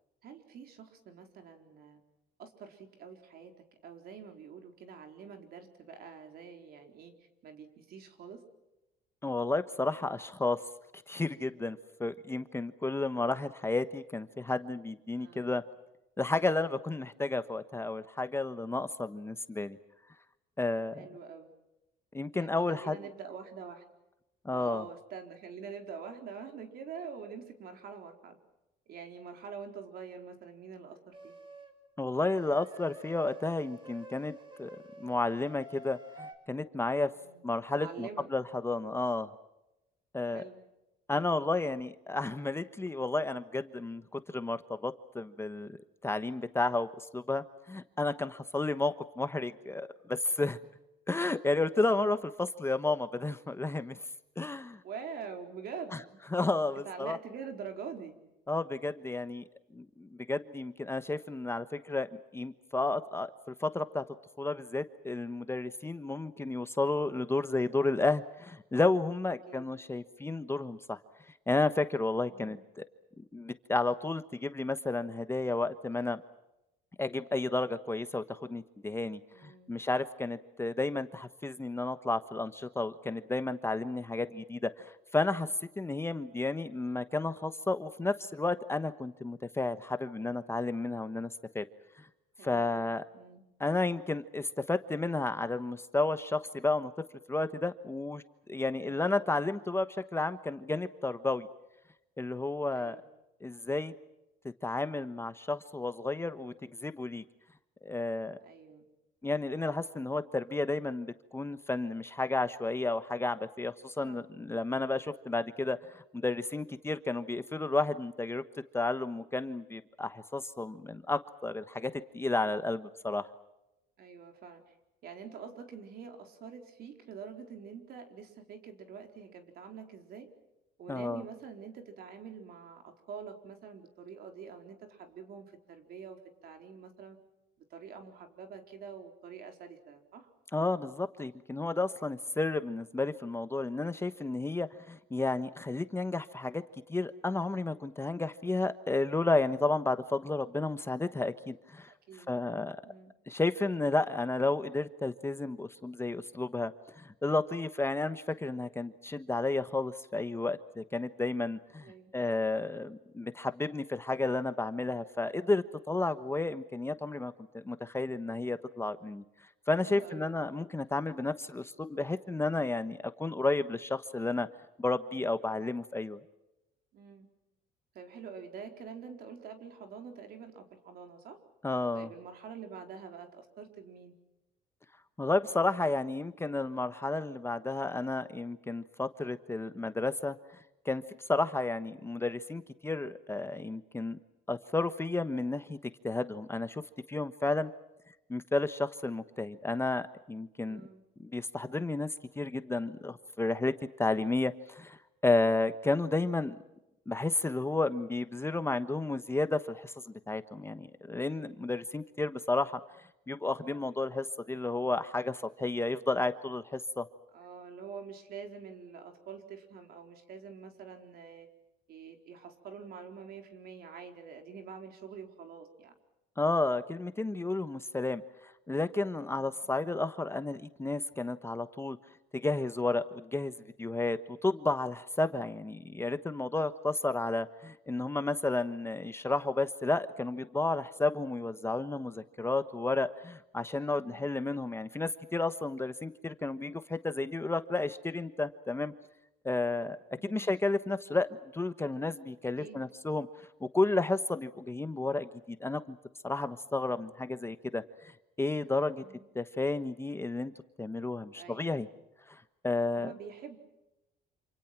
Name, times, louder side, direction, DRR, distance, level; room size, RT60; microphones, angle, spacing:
voice 1, 0.2-2.0 2.4-3.5 3.8-8.4 15.2-15.6 21.0-21.5 22.3-23.8 24.5-28.4 28.9-31.3 37.1-37.4 37.7-38.3 40.3-40.6 54.8-56.2 56.8-58.2 69.5-69.7 72.3-72.6 79.3-79.7 92.4-93.4 98.8-99.1 102.7-103.1 108.4-108.8 114.0-114.2 124.0-124.7 125.0-130.3 130.8-137.2 137.7-140.3 151.9-152.3 152.8-153.1 161.8-162.1 169.8-170.4 176.9-177.3 177.9-181.4 181.9-184.1 200.7-201.0 217.3-221.5 221.9-225.9 229.3-229.7 235.3-235.4 243.9-244.3 250.2-250.5 252.4-252.8 259.0-259.3 261.3-261.9 262.9-263.6, right 6 dB, 65° right, 5 dB, 4.4 m, -46 dB
voice 2, 9.2-10.6 11.1-15.6 16.2-19.8 20.6-21.1 22.1-23.0 24.4-24.8 32.0-37.1 37.4-39.3 40.1-40.4 41.1-45.7 46.0-50.6 51.1-54.0 54.4-54.8 56.3-57.2 58.5-59.4 59.7-62.1 62.3-64.0 64.4-71.0 71.5-72.9 73.3-76.2 77.0-91.3 91.5-91.7 92.0-92.1 92.4-93.0 93.6-96.9 97.3-98.2 98.5-101.5 102.2-103.0 103.4-103.9 104.6-107.2 107.8-108.4 109.2-118.4 118.7-123.3 130.9-131.2 140.5-146.6 146.9-151.9 152.3-152.8 153.3-169.2 169.7-174.5 174.8-176.2 181.6-182.1 185.2-190.4 190.8-191.0 191.3-194.2 194.5-196.8 197.1-197.7 198.3-200.8 201.2-202.1 202.4-205.0 205.2-206.6 207.1-212.8 213.3-217.0 226.4-232.0 232.3-248.9 249.4-250.0 250.2-253.3 253.6-256.0 256.2-259.0 259.3-260.5 260.8-261.9 262.3-263.1, left 2 dB, 15° left, 11 dB, 1.1 m, -32 dB
sound 1, 31.1-31.7 32.3-36.3, equal, 30° right, 5.4 m, -49 dB
28.0 x 27.0 x 6.0 m, 0.93 s
cardioid pair, 110°, 17 cm